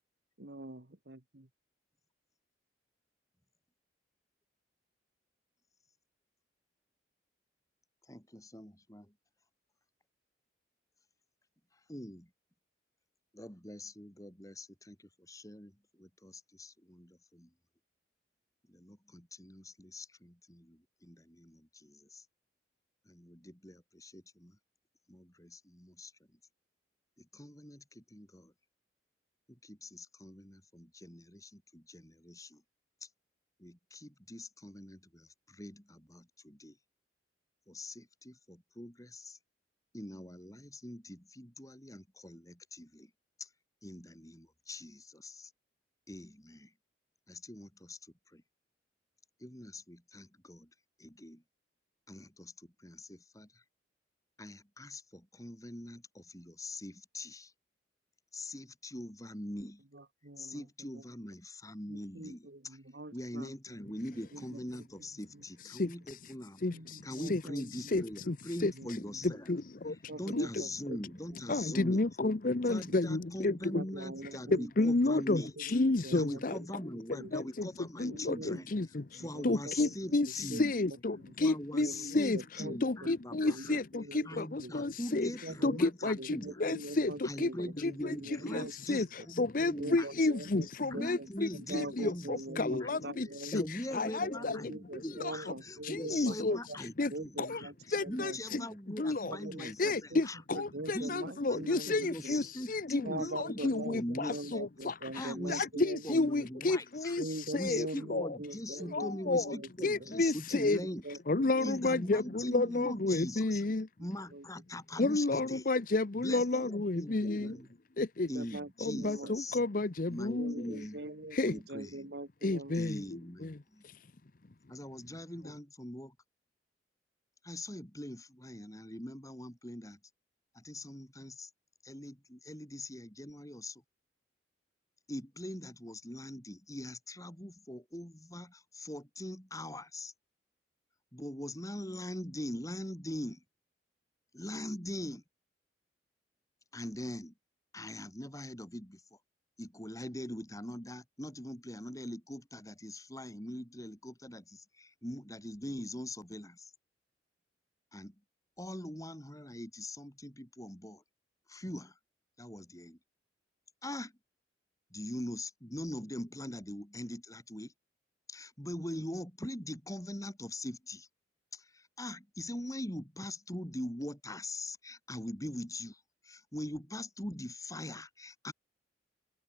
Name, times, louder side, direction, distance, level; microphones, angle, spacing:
voice 1, 0.4-1.4 59.9-60.7 60.9-61.0 61.9-63.5 64.3-64.8 65.3-65.4 66.7-68.0 68.8-68.9 69.2-69.3 70.1-71.0 71.9-72.0 72.6-72.8 73.6-74.7 75.1-75.2 76.0-76.4 77.2-77.3 78.0-78.6 79.2-79.9 80.5-80.6 81.8-82.9 83.4-84.9 85.4-89.1 89.8-90.7 90.9-91.3 91.5-93.6 94.2-96.3 96.7-96.8 97.1-97.7 98.0-98.6 99.3-100.2 100.5-102.4 103.0-106.2 107.2-110.1 110.6-111.7 112.1-112.2 114.3-114.4 116.3-116.6 117.1-117.6 118.3-119.3 120.3-122.8 123.0-123.2, right 2 dB, 65° right, 1.7 m, -43 dB
voice 2, 8.1-9.1 11.9-12.3 13.3-15.7 16.0-17.5 18.7-22.2 23.1-24.6 25.1-26.1 27.2-28.5 29.6-32.6 33.6-36.7 37.7-39.4 39.9-43.1 43.4-43.5 43.8-45.5 46.1-46.7 47.3-48.0 48.3-48.4 49.4-50.7 51.0-51.4 52.1-52.5 52.8-53.6 54.4-57.5 58.3-59.8 60.4-62.8 63.1-66.6 67.0-69.5 70.1-72.0 72.6-75.5 76.1-78.7 79.1-80.9 81.4-83.8 84.2-86.6 87.2-90.1 90.8-92.9 93.5-99.8 100.2-100.4 100.9-101.2 101.5-103.6 103.9-104.6 105.1-106.8 107.6-111.0 111.6-113.6 114.0-115.7 116.2-117.7 118.3-119.6 120.1-121.0 121.4-122.1 122.7-123.8 124.7-126.1 127.4-130.0 130.5-131.5 131.8-133.8 135.1-140.1 141.1-143.4 144.3-145.2 146.7-147.3 147.7-149.0 149.6-156.7 157.9-158.1 158.6-161.0 161.5-161.9 162.4-163.0 163.8-164.1 164.9-167.7 168.3-171.1 171.5-178.5, left 1 dB, 20° left, 6.5 m, -42 dB
voice 3, 65.6-66.3 66.6-67.4 67.7-70.6 71.5-73.9 74.2-76.6 77.3-85.3 85.6-95.5 95.8-97.1 97.4-98.6 99.0-107.2 107.5-108.4 108.9-109.6 109.8-110.8 111.3-113.9 115.0-117.6 118.0-118.3 118.8-120.7 121.3-121.5 122.4-123.0 123.4-124.0, left 2 dB, 45° left, 0.8 m, -32 dB
head